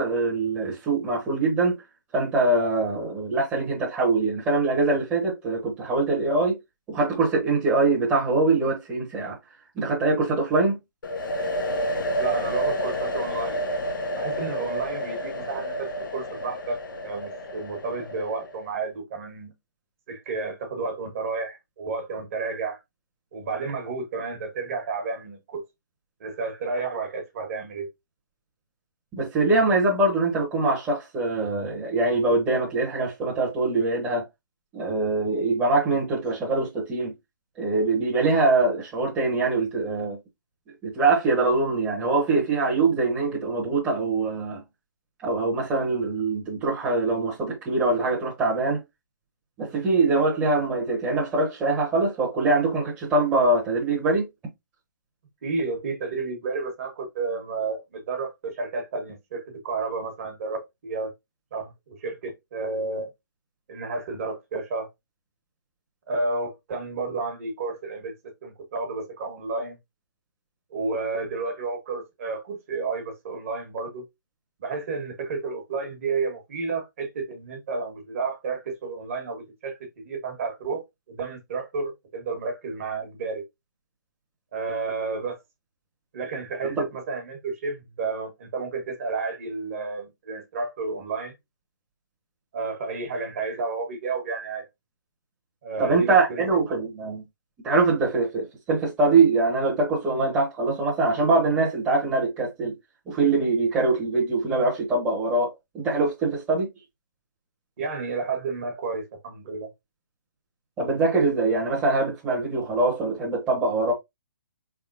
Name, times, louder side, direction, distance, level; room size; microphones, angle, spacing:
voice 1, 0.0-1.7 2.1-6.5 6.9-9.4 9.8-10.8 29.1-34.2 34.7-37.1 37.6-40.2 40.8-44.6 45.2-48.8 49.6-54.3 86.6-86.8 95.8-97.2 97.6-102.7 103.1-106.7 110.8-113.9, right 3 dB, 15° right, 1.0 m, -23 dB
sound 1, 11.0-18.7, equal, 85° left, 1.0 m, -29 dB
voice 2, 12.2-13.7 14.2-19.5 20.1-22.8 23.3-25.6 26.2-27.9 55.4-61.1 61.5-63.1 63.7-64.9 66.1-68.1 68.4-69.8 70.7-74.0 74.6-83.4 84.5-85.4 86.1-91.3 92.5-94.6 95.6-96.5 107.8-109.7, right 4 dB, 40° right, 1.3 m, -31 dB
4.2 x 3.6 x 2.5 m
hypercardioid pair, 160°, 11 cm